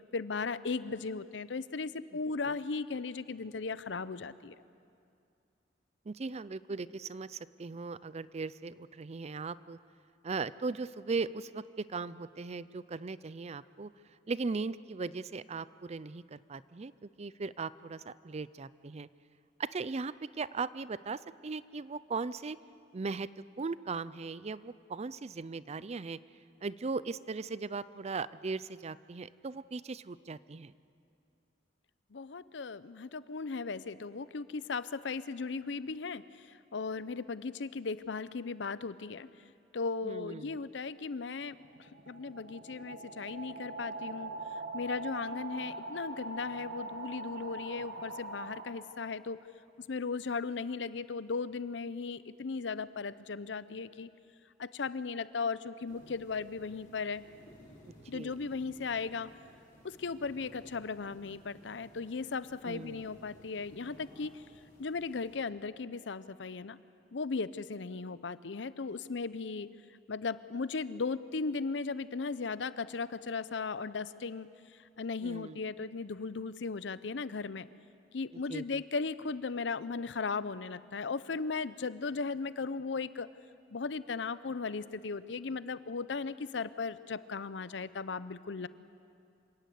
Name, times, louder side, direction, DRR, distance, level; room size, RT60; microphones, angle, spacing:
voice 1, 0.1-4.5 32.1-36.2 36.7-39.3 39.7-41.6 42.1-44.3 44.7-49.4 49.9-54.1 54.6-57.2 58.1-59.3 59.8-64.3 64.8-66.8 67.1-69.7 70.1-74.5 75.0-77.7 78.1-83.3 83.7-88.7, left 4 dB, 75° left, 16 dB, 0.6 m, -37 dB
voice 2, 6.1-9.8 10.2-13.9 14.3-19.1 19.6-22.6 22.9-23.3 23.6-26.2 26.6-30.7 40.0-40.6 58.1-58.3 62.7-63.0 75.2-75.6 78.5-78.8, right 4 dB, 35° right, 17 dB, 0.5 m, -38 dB
sound 1, 41.4-49.2, right 2 dB, 75° right, 2.0 m, -42 dB
sound 2, 55.9-65.4, equal, 50° left, 6.7 m, -57 dB
27.0 x 17.5 x 8.4 m, 2.5 s
head